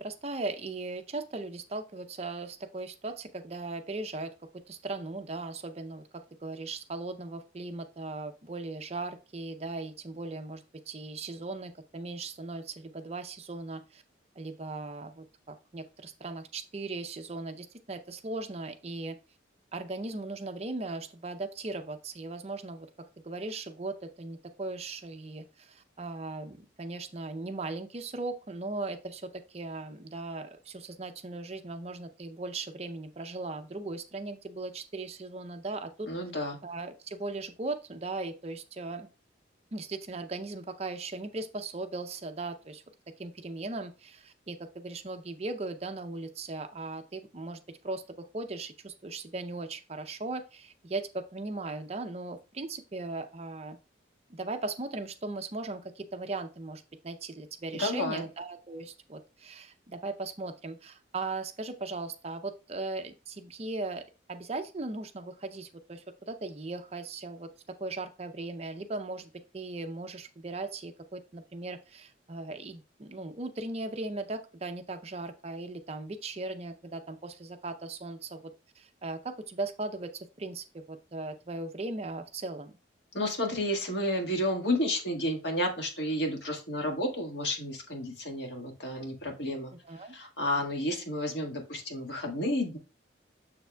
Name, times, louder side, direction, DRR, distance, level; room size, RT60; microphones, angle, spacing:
voice 1, 0.0-4.3 4.7-14.0 14.4-19.2 19.7-22.9 23.2-36.1 36.6-39.1 39.7-42.8 43.2-53.8 54.3-67.5 67.8-78.5 78.8-82.7 89.8-90.1, right 3 dB, 30° right, 8 dB, 0.5 m, -38 dB
voice 2, 36.1-36.6 57.7-58.2 83.1-89.7 90.1-92.8, left 1 dB, 65° left, 2 dB, 1.7 m, -31 dB
6.9 x 6.8 x 2.3 m, 0.31 s
head